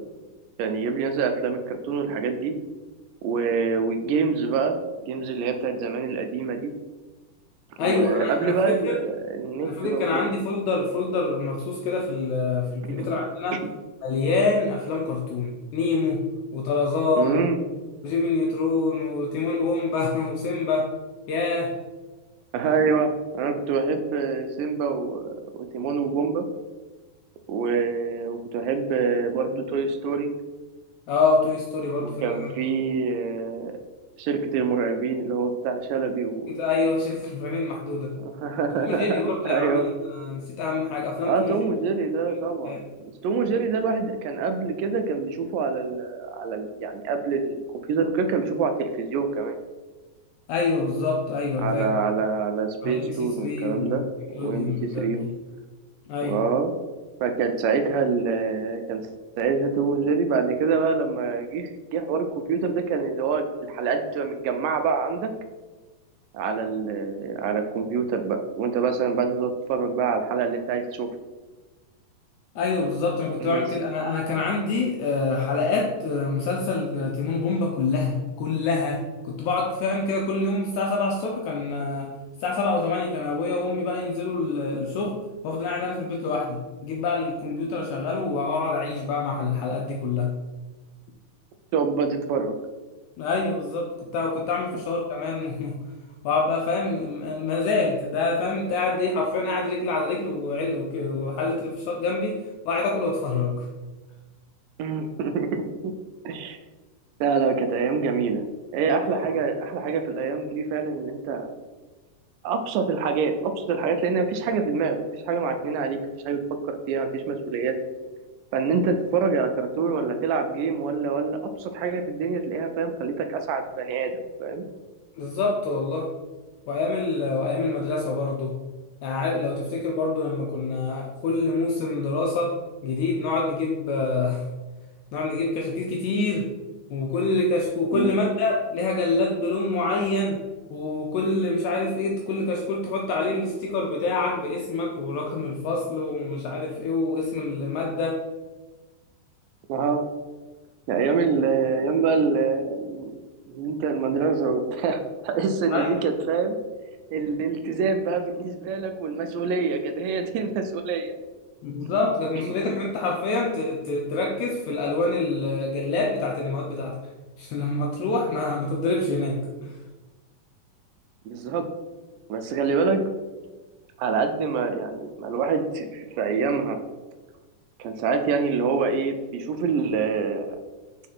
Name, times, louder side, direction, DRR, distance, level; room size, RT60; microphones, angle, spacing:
voice 1, 0.6-2.5 3.2-4.8 5.0-6.7 7.8-10.2 12.9-13.1 13.6-13.7 17.2-17.6 22.5-26.5 27.5-30.3 32.0-33.7 34.2-36.6 38.2-39.9 41.3-42.8 43.2-47.6 47.9-49.5 51.6-54.0 54.3-55.3 56.2-56.7 57.2-59.0 59.4-65.3 66.3-71.1 73.4-73.6 91.7-92.6 104.8-105.9 106.3-106.6 107.2-108.4 108.7-111.5 112.4-116.0 116.2-117.8 118.5-124.1 124.4-124.6 137.9-138.1 149.7-150.0 150.9-153.2 153.5-156.6 157.1-161.1 161.8-162.0 162.4-162.5 171.3-171.7 172.3-173.0 174.0-176.8 177.8-180.6, right 5 dB, 80° right, 7 dB, 2.2 m, -26 dB
voice 2, 7.8-9.0 9.6-13.6 14.0-16.2 16.5-17.5 18.0-20.9 21.3-21.7 31.1-32.8 36.5-38.2 38.8-41.6 42.7-42.8 50.5-51.9 52.8-54.0 54.4-55.3 56.1-56.4 72.5-82.1 82.4-90.4 93.2-95.8 96.2-102.4 102.6-103.6 109.1-109.2 125.2-126.1 126.7-128.6 129.0-132.6 132.8-134.5 135.1-136.5 136.9-140.4 140.7-148.2 155.7-156.0 161.6-167.0 167.4-169.7, left 3 dB, 85° left, 0 dB, 1.7 m, -26 dB
4.9 x 4.5 x 4.3 m, 1.2 s
omnidirectional pair, 4.0 m